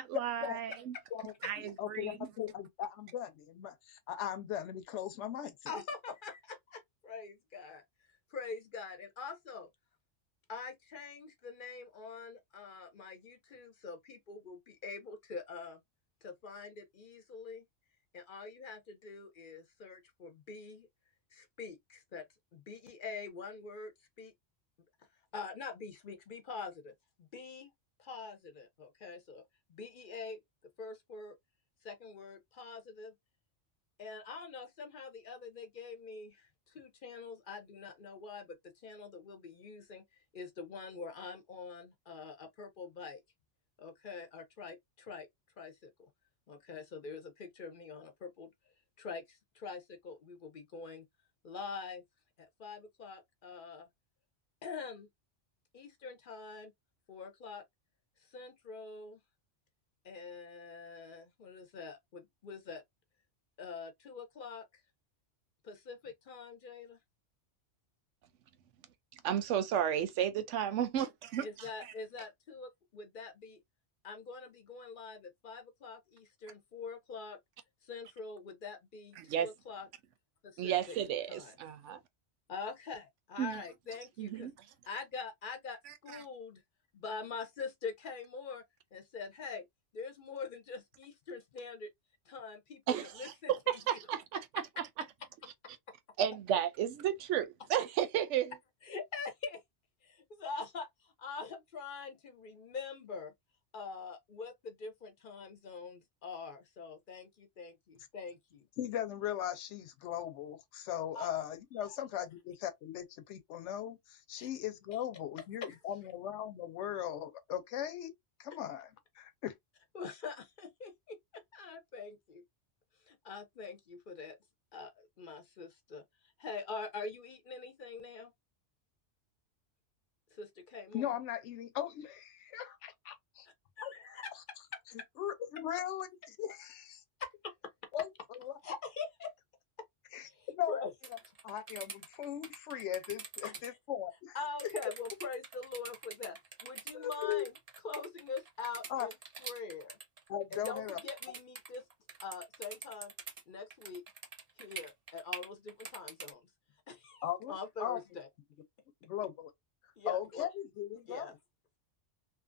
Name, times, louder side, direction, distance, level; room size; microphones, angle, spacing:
voice 1, 0.0-0.9 1.4-2.3 69.1-71.5 79.2-79.5 80.6-82.0 83.4-83.6 84.2-84.5 92.9-94.2 96.2-98.5, right 10 dB, 90° right, 0.9 m, -33 dB
voice 2, 1.8-5.7 108.8-118.1 118.4-118.9 119.2-119.5 130.9-133.5 133.8-133.9 135.2-137.0 137.9-138.5 140.1-140.7 141.4-144.4 146.9-147.4 148.9-149.1 150.3-151.0 157.2-158.0 159.0-159.5 160.1-161.3, left 11 dB, 80° left, 0.9 m, -38 dB
voice 3, 5.7-7.8 8.1-9.7 10.5-15.8 16.2-17.7 18.1-20.9 21.3-22.3 22.5-24.3 25.3-27.7 28.0-30.4 30.8-31.4 31.8-33.1 34.0-43.2 43.8-45.3 45.6-46.1 46.5-48.5 49.0-51.0 51.4-52.0 52.4-53.9 54.6-55.1 55.7-56.7 57.1-57.6 58.2-59.2 60.0-62.8 63.6-64.8 65.6-67.0 71.4-73.6 74.0-77.4 77.8-79.9 80.4-81.0 81.3-81.5 82.5-84.5 84.9-86.6 86.9-88.6 88.9-89.7 89.9-91.9 92.3-94.0 94.6-94.7 98.8-99.6 100.0-103.3 103.7-108.7 111.1-111.3 111.9-112.0 114.4-114.5 115.6-115.8 119.9-122.4 123.0-124.4 124.7-128.3 130.3-131.1 133.8-134.3 134.7-135.1 137.2-137.5 138.6-139.3 139.8-139.9 140.2-140.9 143.4-143.6 144.3-147.6 147.8-150.0 150.5-151.8 152.2-153.1 153.5-154.0 154.6-156.5 156.9-158.3 160.0-160.5 160.9-161.3, left 4 dB, 55° left, 0.7 m, -44 dB
sound 1, 141.0-143.7 144.6-153.4 153.7-156.3, right 5 dB, 40° right, 0.6 m, -45 dB
2.7 x 2.3 x 2.4 m
omnidirectional pair, 1.2 m